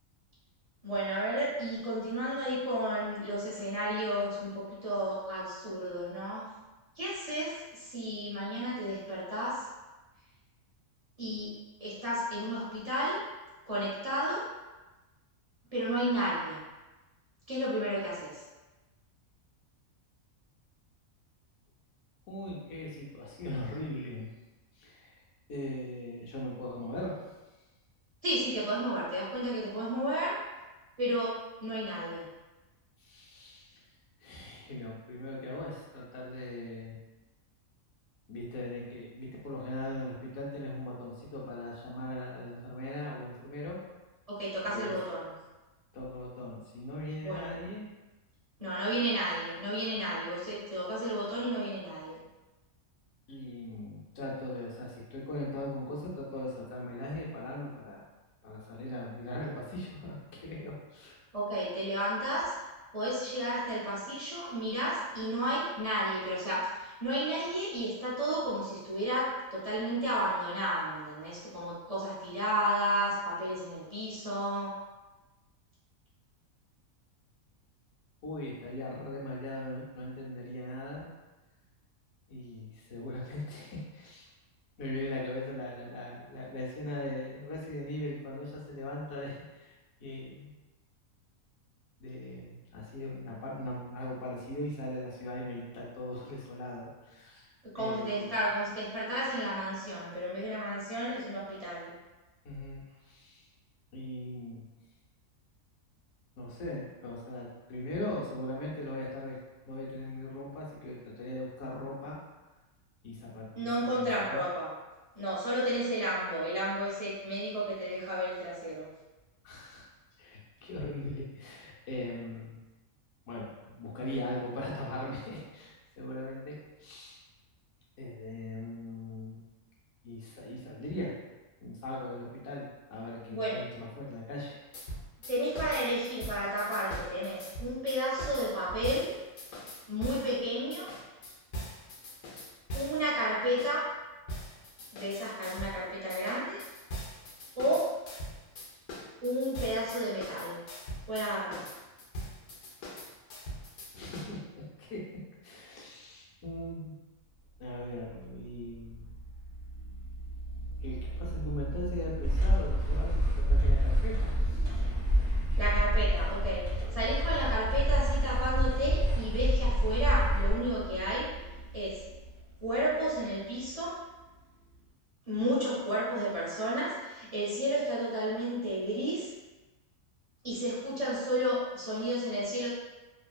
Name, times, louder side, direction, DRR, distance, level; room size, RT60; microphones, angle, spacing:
voice 1, 0.8-6.5 7.0-9.7 11.2-11.5 11.8-13.2 13.7-14.4 15.7-16.6 17.5-18.4 28.2-30.4 31.0-31.4 31.6-32.3 44.3-45.3 47.2-47.6 48.6-52.2 61.3-62.5 62.9-74.7 97.7-101.9 113.5-114.7 115.1-118.9 133.3-133.6 135.3-139.1 139.9-140.9 142.7-143.9 144.9-146.6 147.6-147.9 149.2-150.6 151.1-151.6 165.6-171.3 171.7-172.0 172.6-174.0 175.3-179.3 180.4-182.7, equal, 45° right, -9 dB, 0.5 m, -32 dB
voice 2, 22.3-24.3 24.7-25.2 25.5-27.2 33.0-33.8 34.2-37.0 38.3-43.8 44.6-44.9 45.9-47.9 53.3-58.0 58.4-61.2 78.2-81.1 82.3-84.3 84.8-89.7 90.0-90.5 92.0-97.5 97.8-98.3 102.4-102.8 103.1-103.5 103.9-104.6 106.4-109.4 109.7-112.2 113.0-114.4 119.4-119.9 120.2-122.5 123.3-127.2 128.0-129.4 130.0-131.1 131.6-134.6 147.4-147.5 153.9-155.0 155.4-156.9 157.6-159.3 160.8-164.8 165.2-165.4 175.5-175.9, left 1 dB, 65° left, -4 dB, 1.0 m, -39 dB
sound 1, 134.7-140.3 140.7-143.1 143.6-143.8 144.3-145.8 146.1-154.2, equal, 85° left, 1.1 m, -42 dB
Im in hell help me, 157.5-174.9, right 2 dB, 75° right, 1.0 m, -40 dB
sound 2, 162.2-170.5, equal, 40° left, 0.7 m, -27 dB
2.7 x 2.3 x 2.3 m, 1.1 s
omnidirectional pair, 1.5 m